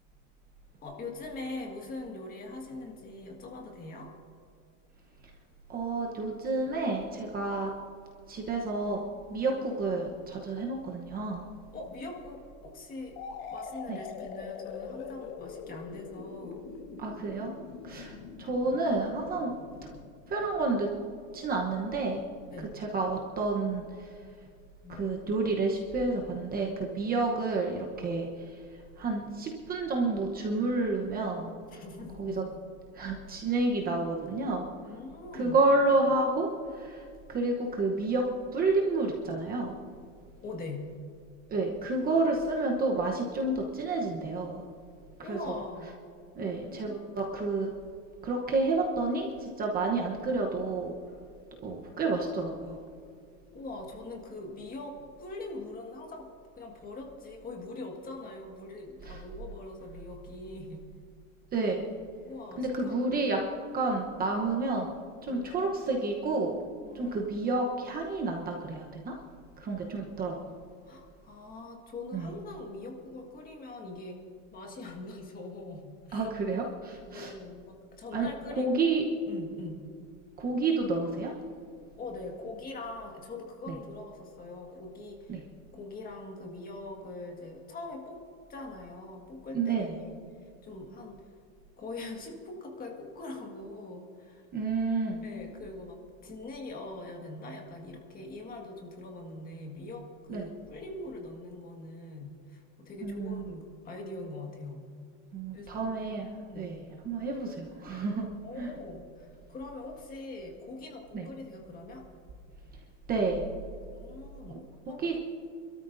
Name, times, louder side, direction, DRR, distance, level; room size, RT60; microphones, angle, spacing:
voice 1, 0.8-4.1 11.7-13.2 13.5-16.6 22.5-22.7 24.8-25.1 31.7-32.5 34.9-35.6 40.4-40.9 45.2-45.9 46.6-47.0 53.5-56.3 56.5-60.8 62.2-63.2 65.3-65.7 66.8-67.6 70.8-74.2 74.5-76.3 77.1-78.8 79.3-79.8 82.0-85.4 85.7-88.2 88.5-90.2 90.4-91.2 91.8-94.5 95.2-104.9 105.5-105.9 106.5-106.7 108.4-112.1 113.9-115.2, left 2 dB, 20° left, 1 dB, 1.7 m, -42 dB
voice 2, 5.7-7.7 8.3-9.0 9.3-11.4 13.9-14.0 17.0-17.5 17.8-19.5 20.3-20.9 21.3-22.2 22.7-24.2 24.9-31.5 32.2-32.4 32.9-34.6 35.3-37.0 37.3-38.2 38.5-39.7 41.5-44.7 45.3-45.6 46.4-47.7 48.2-51.0 51.6-52.8 59.0-59.2 61.5-61.9 62.6-63.4 63.7-64.9 65.2-66.6 66.9-69.1 69.6-70.5 72.1-72.3 76.1-77.3 78.1-79.0 80.4-81.3 83.7-83.8 85.3-85.4 89.5-89.9 94.5-95.2 100.3-100.4 103.0-103.5 105.3-106.3 106.5-108.3 108.6-108.7 111.1-111.3 113.1-113.4 115.0-115.2, right 3 dB, 20° right, 0 dB, 1.0 m, -30 dB
sound 1, 13.2-20.8, left 6 dB, 55° left, 1.7 m, -43 dB
27.0 x 13.0 x 2.7 m, 2.2 s
supercardioid pair, 160°, 41 cm